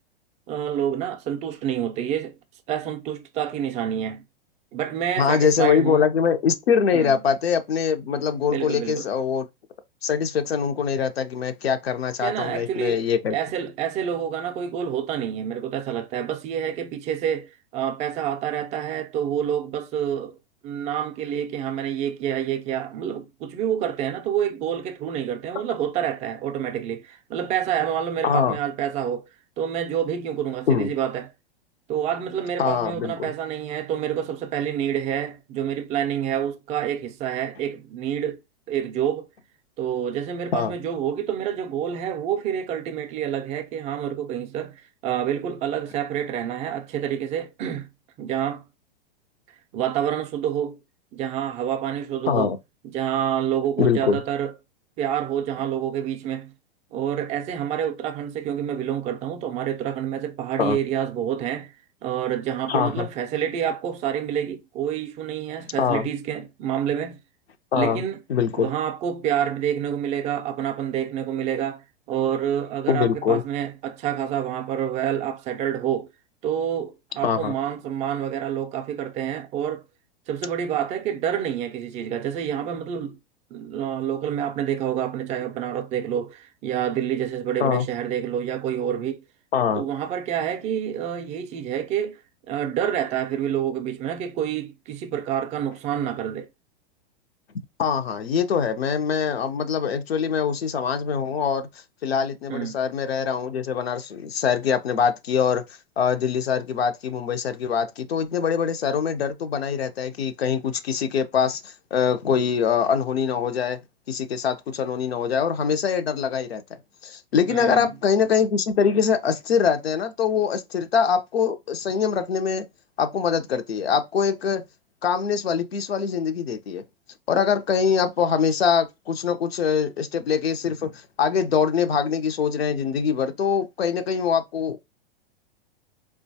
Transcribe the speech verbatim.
अ, लोग ना संतुष्ट नहीं होते, ये असंतुष्टता की निशानी है। बट मैं हाँ, जैसे वही सैटिस्फाइड हूँ। बोला कि मैं स्थिर नहीं रह हुँ, पाते अपने मतलब गोल को बिल्कुल, लेके, स- बिल्कुल। वो सेटिस्फेक्शन उनको नहीं रहता कि मैं क्या करना क्या चाहता ना हूँ लाइफ एक्चुअली में ये कर। ऐसे ऐसे लोगों का ना कोई गोल होता नहीं है, मेरे को तो ऐसा लगता है। बस ये है कि पीछे से अ, पैसा आता रहता है, तो वो लोग बस नाम के लिए कि हाँ मैंने ये किया ये किया, मतलब कुछ भी वो करते हैं ना, तो वो एक गोल के थ्रू नहीं करते हैं, मतलब होता रहता है ऑटोमेटिकली। मतलब पैसा है, मान लो मेरे पास में हाँ। आज पैसा हो, तो मैं जो भी क्यों करूंगा, सीधी हम्म। सी बात है। तो आज मतलब मेरे पास में हाँ उतना बिल्कुल। पैसा नहीं है, तो मेरे को सबसे पहली नीड है, जो मेरी प्लानिंग है उसका एक हिस्सा है, एक नीड, एक जॉब। तो जैसे मेरे पास में हाँ। जॉब होगी, तो मेरा जो गोल है वो फिर एक अल्टीमेटली अलग है कि हाँ मेरे को कहीं सर अ, बिल्कुल अलग सेपरेट रहना है अच्छे तरीके से जहाँ वातावरण शुद्ध हो, जहाँ हवा पानी शुद्ध हो, हाँ जहाँ लोगों को बिल्कुल। ज़्यादातर प्यार हो, जहाँ लोगों के बीच में। और ऐसे हमारे उत्तराखंड से क्योंकि मैं बिलोंग करता हूँ, तो हमारे उत्तराखंड में ऐसे पहाड़ी हाँ। एरियाज बहुत हैं, और जहाँ पे हाँ। मतलब हाँ। फैसिलिटी आपको सारी मिलेगी, कोई इशू नहीं है हाँ। फैसिलिटीज़ के मामले में। हाँ लेकिन बिल्कुल। वहाँ आपको प्यार भी देखने को मिलेगा, अपनापन देखने को मिलेगा। और अगर आपके पास बिल्कुल। में अच्छा खासा वहाँ पर वेल आप सेटल्ड हो, तो हाँ। आपको हाँ। मान सम्मान वगैरह लोग काफ़ी करते हैं। और सबसे बड़ी बात है कि डर नहीं है किसी चीज़ का। जैसे यहाँ पे मतलब लोकल में आपने देखा होगा, आपने चाहे बनारस देख लो, या दिल्ली जैसे बड़े बड़े हाँ। शहर देख लो, या कोई और भी। तो हाँ। वहाँ पर क्या है कि अ, यही चीज़ है कि अ, डर रहता है फिर भी लोगों के बीच में ना, कि कोई किसी प्रकार का नुकसान ना कर दे। हाँ। हाँ ये तो है। मैं मैं अब मतलब एक्चुअली मैं उसी समाज में हूँ, और फिलहाल इतने बड़े हम्म। शहर में रह रहा हूँ। जैसे बनारस शहर की आपने बात की, और अ, दिल्ली शहर की बात की, मुंबई शहर की बात की, तो इतने बड़े बड़े शहरों में डर तो बना ही रहता है कि कहीं कुछ किसी के पास अ, कोई अ, अनहोनी ना हो जाए, किसी के साथ कुछ अनहोनी ना हो जाए, और हमेशा ये डर लगा ही रहता है। लेकिन अगर आप हम्म। कहीं ना कहीं किसी तरीके से अस्थिर रहते हैं ना, तो वो अस्थिरता आपको संयम रखने में आपको मदद करती है, आपको एक कामनेस वाली, पीस वाली जिंदगी देती है। और अगर कहीं आप हमेशा कुछ ना कुछ स्टेप लेके सिर्फ आगे दौड़ने भागने की सोच रहे हैं जिंदगी भर, तो कहीं ना कहीं वो आपको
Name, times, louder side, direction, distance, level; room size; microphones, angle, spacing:
voice 1, 0.5-2.4 2.7-4.3 4.7-6.1 6.9-7.2 8.5-9.1 12.2-13.0 13.3-20.4 20.6-29.3 29.6-31.3 31.9-38.4 38.7-39.3 39.8-47.9 48.2-48.6 49.7-50.8 51.1-52.5 52.8-54.5 55.0-56.5 56.9-61.7 62.0-67.2 67.7-68.2 68.6-76.1 76.4-79.8 80.3-83.2 83.5-89.2 89.8-92.2 92.5-96.5 102.5-102.8 117.5-118.0, right 9 dB, 25° right, 0.4 m, -28 dB
voice 2, 5.2-9.5 10.0-13.4 28.2-28.6 30.7-30.9 32.6-33.3 40.5-40.7 52.3-52.6 53.8-54.2 60.6-60.8 62.7-63.1 65.8-66.1 67.7-68.0 68.3-68.7 72.9-73.4 77.2-77.5 87.6-87.9 89.5-89.8 97.8-101.7 102.0-105.6 106.0-113.8 114.1-116.6 117.0-122.7 123.0-124.6 125.0-126.8 127.3-134.8, left 7 dB, 80° left, 0.6 m, -23 dB
4.3 x 2.3 x 2.6 m
hypercardioid pair, 105°, 30 cm